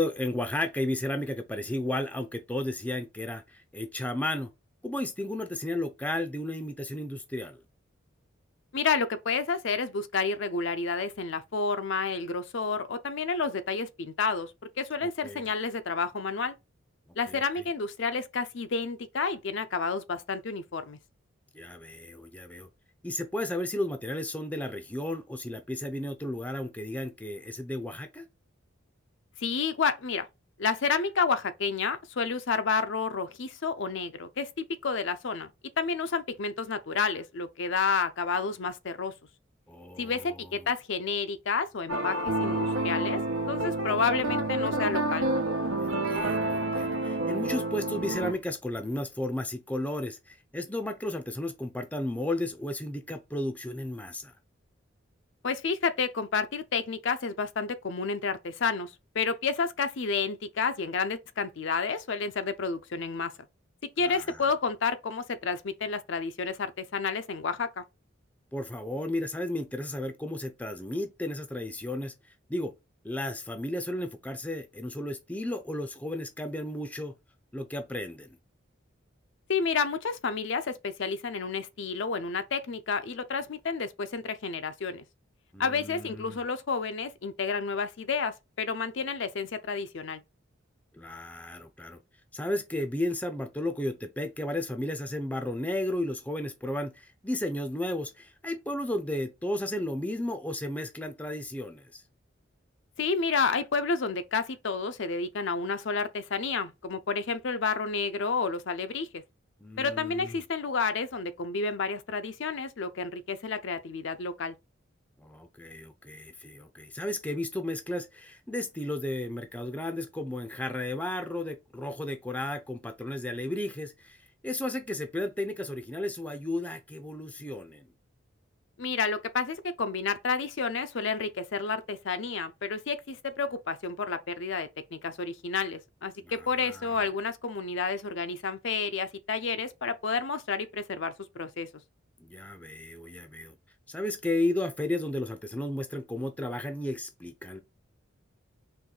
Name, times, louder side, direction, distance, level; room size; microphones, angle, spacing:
voice 1, 0.0-4.5 4.8-7.6 15.0-15.5 17.3-17.6 21.5-22.7 23.0-28.3 39.7-40.2 45.8-54.3 64.0-64.3 68.5-72.1 72.5-72.7 73.0-77.1 77.5-78.4 85.5-86.4 91.0-92.0 92.3-102.0 109.6-110.3 115.2-124.2 124.4-127.9 136.2-136.3 136.6-137.0 142.2-143.5 143.9-147.6, left 1 dB, 5° left, 0.5 m, -33 dB
voice 2, 8.7-14.5 14.8-16.5 17.2-21.0 29.4-30.3 30.6-35.5 35.8-39.1 40.0-43.2 43.5-45.3 55.4-63.3 63.8-67.8 79.5-85.0 85.6-90.2 103.0-109.2 109.8-114.5 128.8-141.7, left 5 dB, 65° left, 0.5 m, -30 dB
sound 1, 41.9-48.3, right 2 dB, 90° right, 1.0 m, -29 dB
4.5 x 3.1 x 3.8 m
head